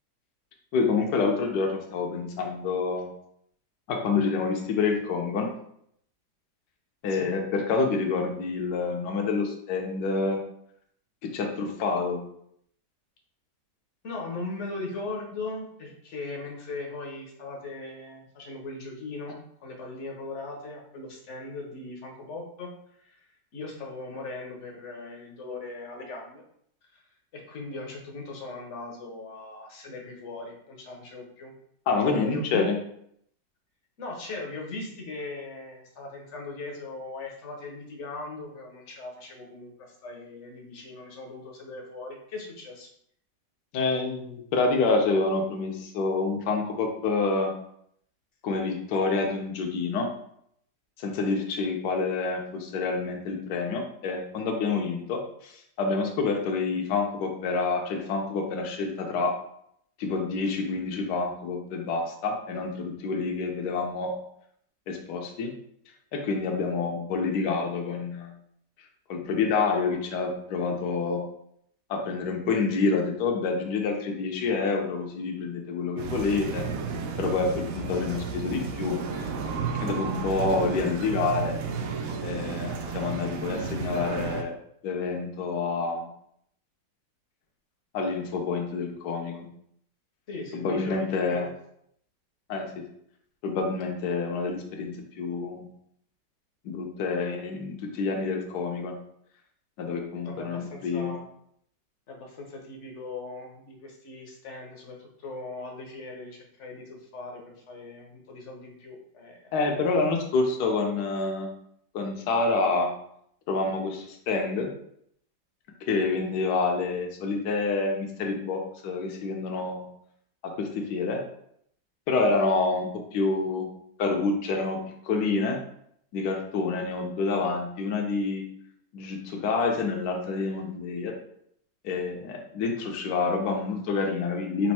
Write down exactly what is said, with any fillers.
Poi comunque l'altro giorno stavo pensando a quando ci siamo visti per il Congon Sì. e per caso ti ricordi il nome dello stand che ci ha truffato? No, non me lo ricordo perché mentre poi stavate facendo quel giochino con le palline colorate a quello stand di Funko Pop, io stavo morendo per eh, il dolore alle gambe e quindi a un certo punto sono andato a sedermi fuori, non ce la facevo più. Ah, ma quindi non Vi ho vi- c'eri? No, c'ero, vi ho visti che stavate entrando dietro e stavate litigando, però non ce la facevo comunque a stare lì vicino, mi sono dovuto sedere fuori. Che è successo? Eh, in pratica ci avevano promesso un Funko Pop eh, come vittoria di un giochino, senza dirci quale fosse realmente il premio. E quando abbiamo vinto, abbiamo scoperto che i Funko Pop era, cioè il Funko Pop era scelta tra tipo dieci quindici Funko Pop e basta, e non tra tutti quelli che vedevamo esposti. E quindi abbiamo un po' litigato con col proprietario che ci ha provato a prendere un po' in giro, ha detto vabbè aggiungete altri dieci euro così vi prendete quello che volete, però poi a quel punto avremmo speso di più e dopo un po' lì a litigare eh, siamo andati poi a segnalare l'evento a- all'info point del Comic. Sì, sì, mi dicevo anche a me. Probabilmente, eh sì, sì, probabilmente una delle esperienze più brutte in, in tutti gli anni del Comic Con, dato che Vabbè, comunque è non è il primo. abbastanza, è abbastanza tipico di questi stand, soprattutto alle fiere, di cercare di truffare per fare un po' di soldi in più. Eh, Eh, però l'anno scorso con, eh, con Sara trovammo questo stand che vendeva le solite mystery box che si vendono a queste fiere, però erano un po' più carucce, erano piccoline, di cartone, ne ho due davanti, una di Jujutsu Kaisen e l'altra di Demon Slayer, e dentro usciva roba molto carina, capì? Lì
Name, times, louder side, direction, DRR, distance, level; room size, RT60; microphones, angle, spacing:
voice 1, 0.7-3.1 3.9-5.5 7.0-10.4 11.2-12.2 31.9-32.8 43.7-47.5 48.4-50.1 51.0-59.4 60.0-64.1 64.9-65.5 66.1-68.3 69.1-71.2 71.9-76.7 77.2-79.0 79.7-81.5 82.2-84.5 84.8-86.1 87.9-89.5 90.5-91.4 92.5-92.8 93.4-94.9 95.2-95.7 96.6-98.9 99.8-101.1 109.5-111.5 111.9-112.9 113.5-114.7 115.8-119.8 120.4-121.2 122.1-123.7 124.0-124.8 125.0-125.6 126.1-128.4 128.9-131.1 131.8-134.7, left 4 dB, 70° left, 2 dB, 1.3 m, -27 dB
voice 2, 14.0-22.7 23.0-26.4 26.9-27.0 27.3-31.5 32.0-32.7 34.0-42.9 90.3-91.5 100.2-101.2 102.1-109.5, left 3 dB, 50° left, 1 dB, 1.0 m, -39 dB
sound 1, 76.0-84.4, right 5 dB, 70° right, 0.9 m, -32 dB
4.4 x 2.6 x 4.1 m, 0.70 s
omnidirectional pair, 1.9 m